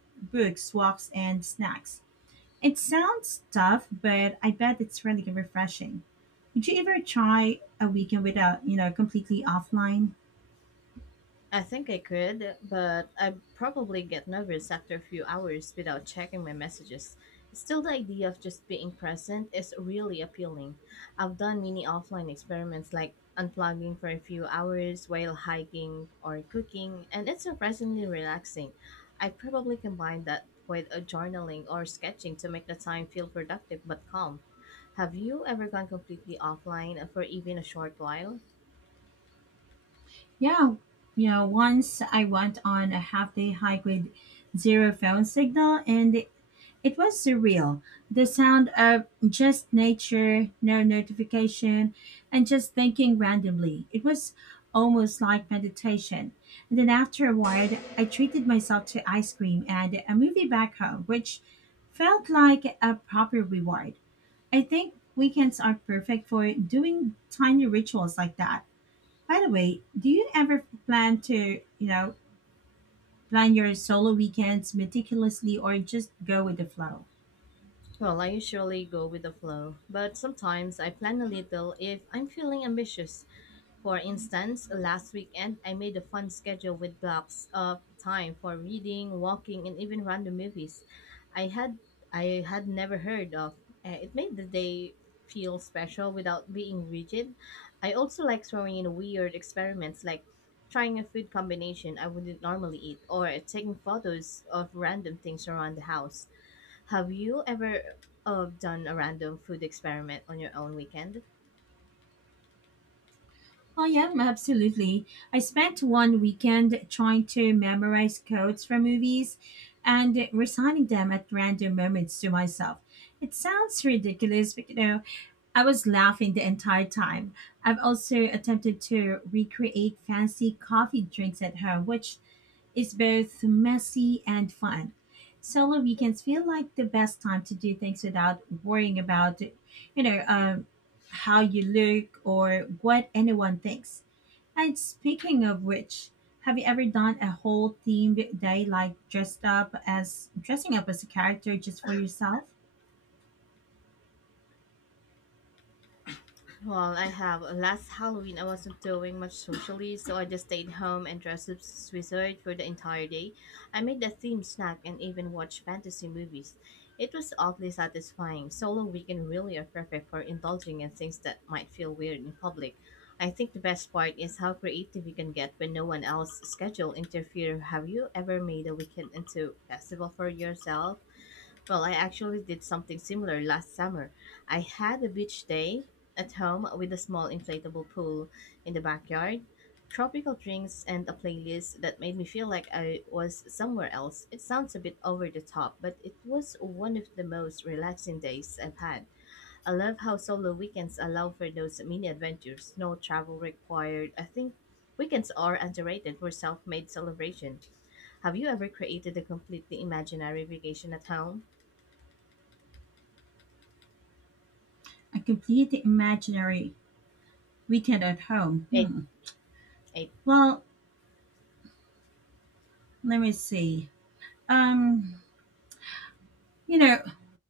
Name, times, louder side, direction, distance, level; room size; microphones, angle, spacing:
voice 1, 0.3-1.8 2.6-4.8 5.0-6.0 6.5-10.1 40.1-40.8 41.2-44.1 44.5-46.2 46.6-47.8 48.1-61.4 62.0-63.9 64.5-64.9 65.2-67.1 67.4-68.6 69.3-70.6 70.9-72.1 73.3-77.0 113.8-123.1 123.4-125.3 125.5-132.1 132.8-134.9 135.4-140.6 141.1-143.8 144.6-146.1 146.4-150.1 150.4-152.4 215.1-216.7 217.7-218.9 220.3-220.6 223.0-223.8 224.2-225.2 225.8-226.1 226.7-227.1, right 4 dB, 70° right, 0.5 m, -25 dB
voice 2, 11.5-17.3 17.7-23.1 23.4-30.4 30.7-38.4 78.0-83.6 83.8-87.2 87.5-91.8 92.1-93.5 93.8-94.9 95.3-100.2 100.7-107.9 108.3-111.2 141.1-141.3 145.2-145.3 151.8-152.0 152.3-152.4 156.1-156.2 156.5-185.9 186.2-189.5 189.9-195.9 196.2-204.5 205.0-207.6 207.9-211.4 218.7-218.9 219.9-220.1, left 6 dB, 60° left, 0.4 m, -34 dB
sound 1, 57.4-59.7, left 1 dB, 15° left, 0.7 m, -45 dB
2.4 x 2.4 x 3.0 m
head